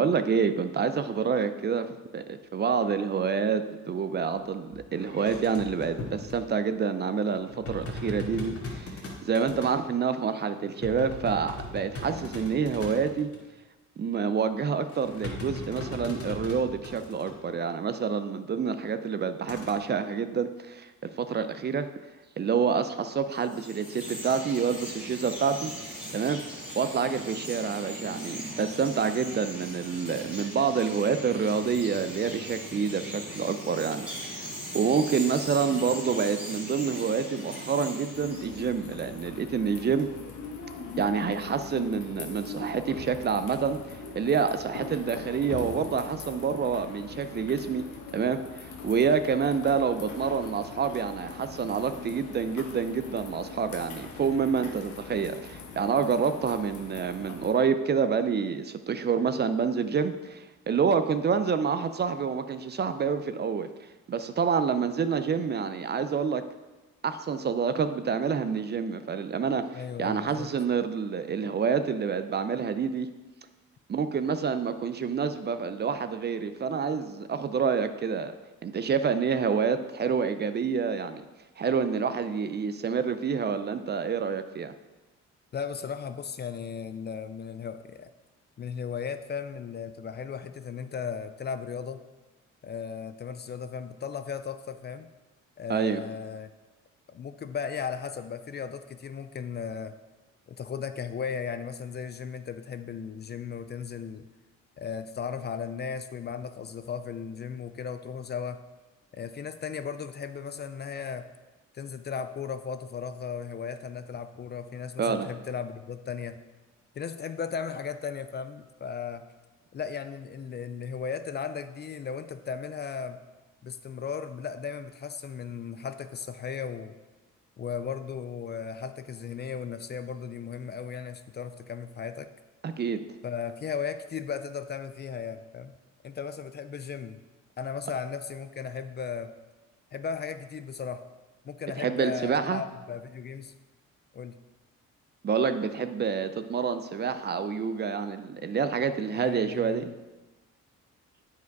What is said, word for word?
بقول لك ايه، كنت عايز اخد رايك كده في في بعض الهوايات وبعض ال- الهوايات يعني اللي بقت بستمتع جدا ان اعملها الفتره الاخيره دي, دي زي ما انت ما عارف انها في مرحله الشباب، فبقيت حاسس ان هي هواياتي م- موجهه اكتر للجزء مثلا الرياضي بشكل اكبر. يعني مثلا من ضمن الحاجات اللي بقت بحب اعشقها جدا الفتره الاخيره اللي هو اصحى الصبح البس الهيدسيت بتاعتي والبس الشوزه بتاعتي، تمام، واطلع اجري في الشارع يا باشا. يعني بستمتع جدا من ال... من بعض الهوايات الرياضيه اللي هي بشكل ايده بشكل اكبر يعني. وممكن مثلا برضه بقت من ضمن هواياتي مؤخرا جدا الجيم، لان لقيت ان الجيم يعني هيحسن من من صحتي بشكل عامة، اللي هي صحتي الداخلية، وبرضه هيحسن بره من شكل جسمي، تمام. ويا كمان بقى لو بتمرن مع اصحابي يعني هيحسن علاقتي جدا جدا جدا مع اصحابي، يعني فوق مما انت تتخيل. يعني انا جربتها من من قريب كده، بقالي ست شهور مثلا بنزل جيم. اللي هو كنت بنزل مع واحد صاحبي وما كانش صاحبي قوي في الاول، بس طبعا لما نزلنا جيم يعني عايز اقول لك احسن صداقات بتعملها من الجيم. فللامانه ايوه يعني ايوه حاسس ان فهمت. ال- الهوايات اللي بقت بعملها دي دي ممكن مثلا ما تكونش مناسبة لواحد غيري. فانا عايز اخد رأيك كده، انت شايفها ان هي هوايات حلوة ايجابية يعني، حلو ان الواحد ي- يستمر فيها، ولا انت ايه رأيك فيها؟ لا بصراحة بص يعني ال- من الهو... من الهوايات فاهم اللي بتبقى حلوة حتة إن أنت تلعب رياضة. آه، تمارس رياضة فاهم بتطلع فيها طاقتك فاهم. ايوه. آه، ممكن بقى إيه على حسب بقى في رياضات كتير ممكن آه تاخدها كهواية يعني مثلا زي الجيم أنت بتحب الجيم وتنزل آه تتعرف على الناس ويبقى عندك أصدقاء في الجيم وكده وتروحوا سوا. آه، في ناس تانية برضو بتحب مثلا إن هي تنزل تلعب كورة في وقت فراغها هواياتها إنها تلعب كورة. في ناس مثلا بتحب فعلا. تلعب رياضات تانية. في ناس بتحب بقى تعمل حاجات تانية فاهم. ف لا يعني ال... ال- الهوايات اللي عندك دي لو أنت بتعملها باستمرار لا دايما بتحسن من حالتك الصحية و... وبرضو حالتك الذهنية والنفسية برضو دي مهمة أوي يعني عشان تعرف تكمل في حياتك. اكيد. ففي هوايات كتير بقى تقدر تعمل فيها يعني فاهم. انت مثلا بتحب الجيم. انا مثلا عن نفسي ممكن احب احب اعمل حاجات كتير بصراحة. ممكن بتحب احب العب السباحة؟ فيديو جيمز. قولي. بقول لك بتحب تتمرن سباحة او يوجا، يعني اللي هي الحاجات الهادية شوية دي؟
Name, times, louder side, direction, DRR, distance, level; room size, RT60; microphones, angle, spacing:
voice 1, 0.0-1.9 2.1-13.3 14.0-21.9 22.4-25.7 26.1-26.4 26.8-34.4 34.7-40.1 41.0-43.8 44.2-47.8 48.1-63.7 64.1-66.4 67.0-73.1 73.9-78.3 78.6-81.2 81.6-84.7 95.7-96.0 115.0-115.3 132.6-133.0 141.8-142.6 145.2-149.9, right 6 dB, 35° right, 11 dB, 0.5 m, -28 dB
sound 1, 4.4-4.5 4.7-6.4 7.3-9.7 10.5-13.4 14.9-17.3 19.5-19.7, left 2 dB, 50° left, 1.8 m, -38 dB
Chirp tweet, 23.3-38.9, equal, 5° right, 1.8 m, -40 dB
sound 2, 38.1-57.5, left 4 dB, 80° left, 1.1 m, -41 dB
voice 2, 69.7-70.5 85.5-88.1 88.6-92.0 92.6-95.1 95.6-96.5 97.1-100.0 100.5-104.2 104.8-108.6 109.1-111.3 111.7-116.4 117.0-119.2 119.7-123.2 123.6-127.0 127.6-132.3 133.2-135.7 136.0-137.2 137.6-139.3 139.9-141.0 141.4-143.5 144.1-144.3 149.1-149.9, left 6 dB, 35° left, 11 dB, 0.4 m, -36 dB
8.2 x 4.9 x 4.6 m, 1.1 s
cardioid pair, 90°, 30 cm